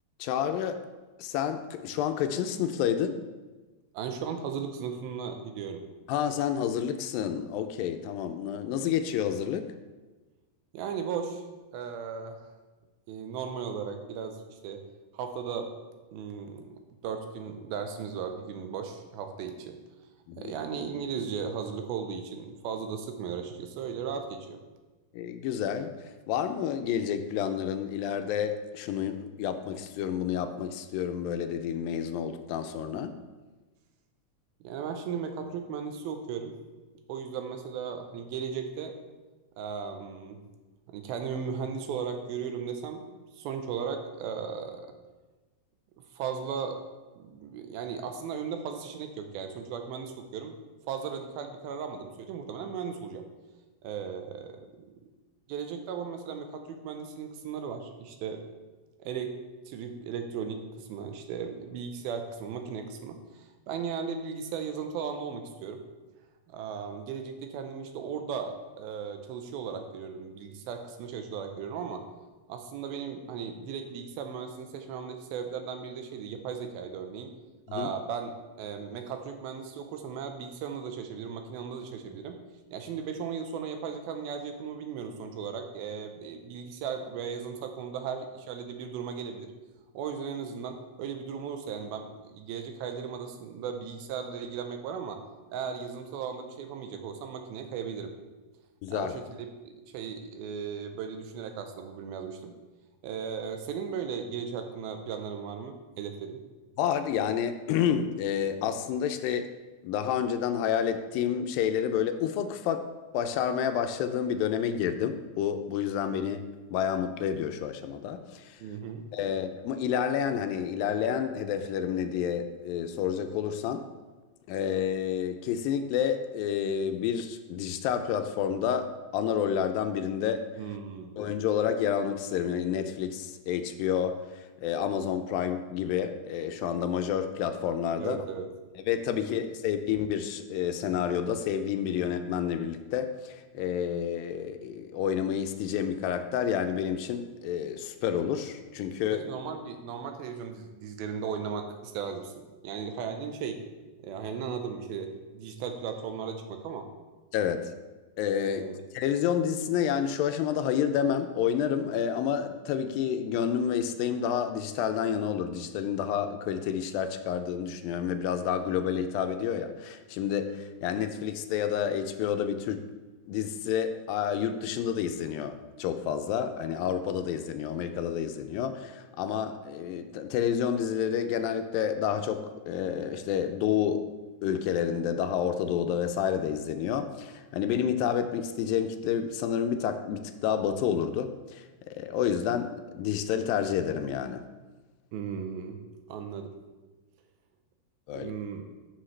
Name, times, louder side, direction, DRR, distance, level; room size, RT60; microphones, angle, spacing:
voice 1, 0.2-0.8 1.2-3.2 6.1-9.7 20.3-20.5 25.1-25.9 26.3-33.2 77.7-77.9 98.8-99.2 106.8-109.5 109.8-118.6 119.1-123.9 124.5-130.5 131.2-134.2 134.6-138.2 138.9-149.2 157.3-157.7 158.2-158.6 158.9-172.8 173.3-184.1 184.4-194.4 198.1-198.3, left 8 dB, 80° left, 9 dB, 2.3 m, -29 dB
voice 2, 3.9-5.8 10.7-11.4 11.7-12.4 13.1-14.8 15.1-15.7 16.1-19.8 20.3-24.6 34.6-36.6 37.1-39.0 39.6-40.4 40.9-44.9 46.1-46.8 47.2-50.6 50.9-53.3 53.8-54.7 55.5-58.4 59.0-59.4 59.7-65.8 66.5-72.0 72.5-77.3 77.7-78.3 78.6-82.4 82.7-89.5 89.9-95.2 95.5-98.1 98.9-99.3 99.6-102.5 103.0-106.4 118.6-119.1 130.6-131.2 138.0-138.5 139.2-139.3 149.1-152.3 152.6-153.6 154.0-156.9 158.4-158.8 195.1-195.8 196.1-196.5 198.1-198.6, right 6 dB, 90° right, 6 dB, 2.7 m, -36 dB
11.5 x 6.4 x 3.2 m, 1.2 s
omnidirectional pair, 4.2 m